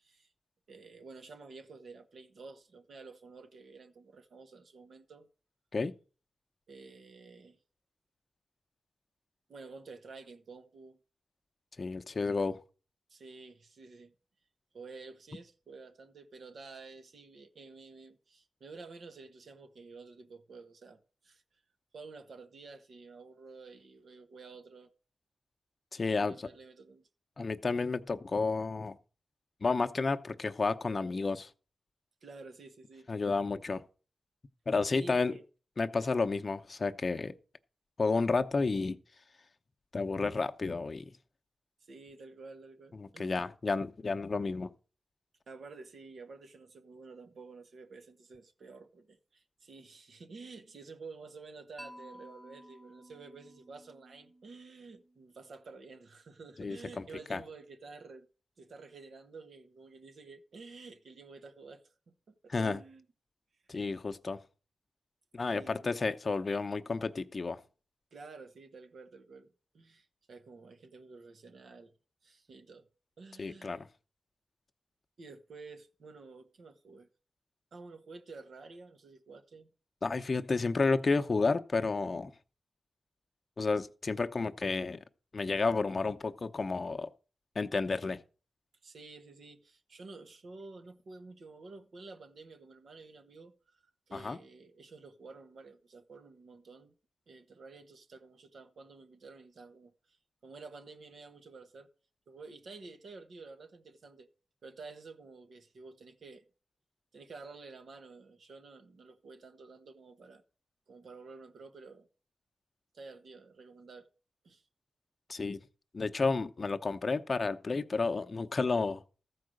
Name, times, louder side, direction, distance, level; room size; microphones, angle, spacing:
voice 1, 0.7-5.3 6.7-7.6 9.5-11.0 13.1-14.1 14.7-21.4 21.9-24.9 26.2-27.1 32.2-33.1 34.9-35.4 41.8-43.5 45.5-58.3 58.6-63.0 65.5-65.9 68.1-71.9 72.2-72.9 73.2-73.8 75.2-77.1 77.7-79.7 88.8-96.9 97.3-100.2 100.4-101.9 102.3-104.3 104.6-106.4 107.1-110.4 110.9-112.1 112.9-114.1 114.4-114.6, right 3 dB, 75° right, 1.3 m, -51 dB
voice 2, 11.8-12.6 25.9-26.5 27.4-29.0 29.6-31.5 33.1-33.8 34.7-35.3 35.8-37.3 38.0-39.0 39.9-41.0 43.0-44.7 56.6-56.8 57.3-57.4 62.5-62.8 63.7-64.4 65.3-67.6 73.4-73.9 80.0-82.3 83.6-85.0 85.3-87.1 87.6-88.2 94.1-94.4 115.3-115.6 115.9-119.0, left 4 dB, 45° left, 0.7 m, -31 dB
Mallet percussion, 51.8-55.8, equal, 10° right, 1.1 m, -54 dB
14.0 x 4.8 x 6.4 m
cardioid pair, 75°, 0 cm